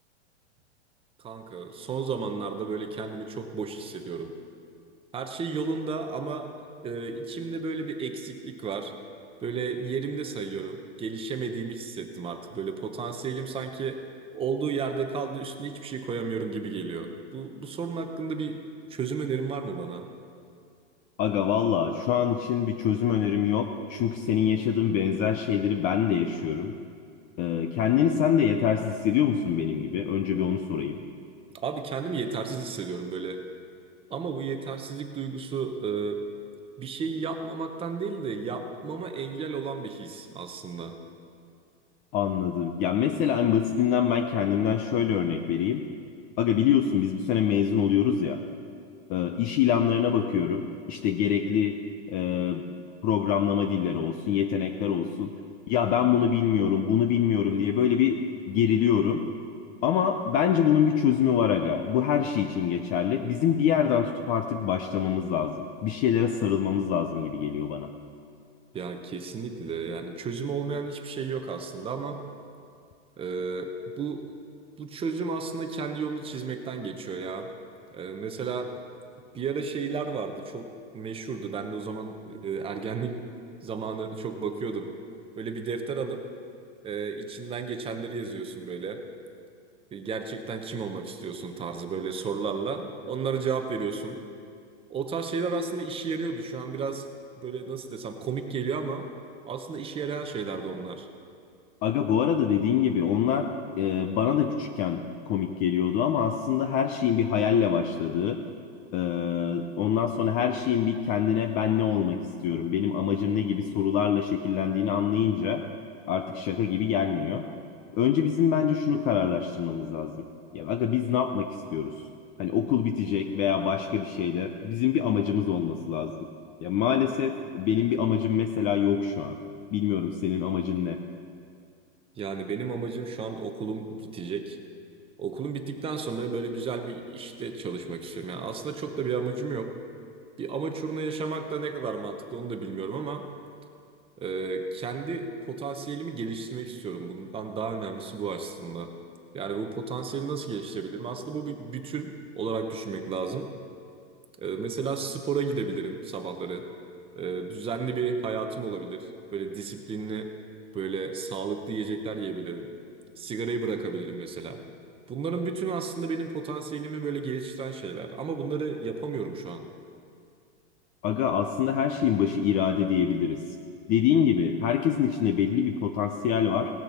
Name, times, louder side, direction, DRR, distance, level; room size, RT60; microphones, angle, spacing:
voice 1, 1.2-4.3 5.1-6.5 6.8-8.9 9.4-14.0 14.3-18.6 18.9-20.1 31.5-33.4 34.1-36.2 36.8-41.0 68.7-72.2 73.2-74.3 74.8-77.5 77.9-78.7 79.3-83.2 83.6-84.9 85.3-86.2 86.8-89.0 89.9-94.2 94.9-97.1 97.4-99.1 99.4-101.1 132.2-134.6 135.2-139.8 140.4-143.3 144.2-148.9 149.3-153.5 154.4-156.7 157.2-160.3 160.7-162.7 163.2-164.6 165.1-169.7, right 5 dB, 15° right, 6 dB, 0.8 m, -33 dB
voice 2, 21.2-26.7 27.4-31.0 42.1-45.8 46.4-48.4 49.1-51.8 52.1-52.6 53.0-55.3 55.7-58.2 58.5-59.2 59.8-67.9 101.8-103.5 103.8-108.4 108.9-115.6 116.1-117.5 117.9-120.2 120.5-121.9 122.4-126.1 126.6-129.3 129.7-131.0 171.0-173.4 173.9-176.7, left 8 dB, 25° left, 6 dB, 0.4 m, -25 dB
18.0 x 6.7 x 5.7 m, 2.3 s
hypercardioid pair, 140°, 36 cm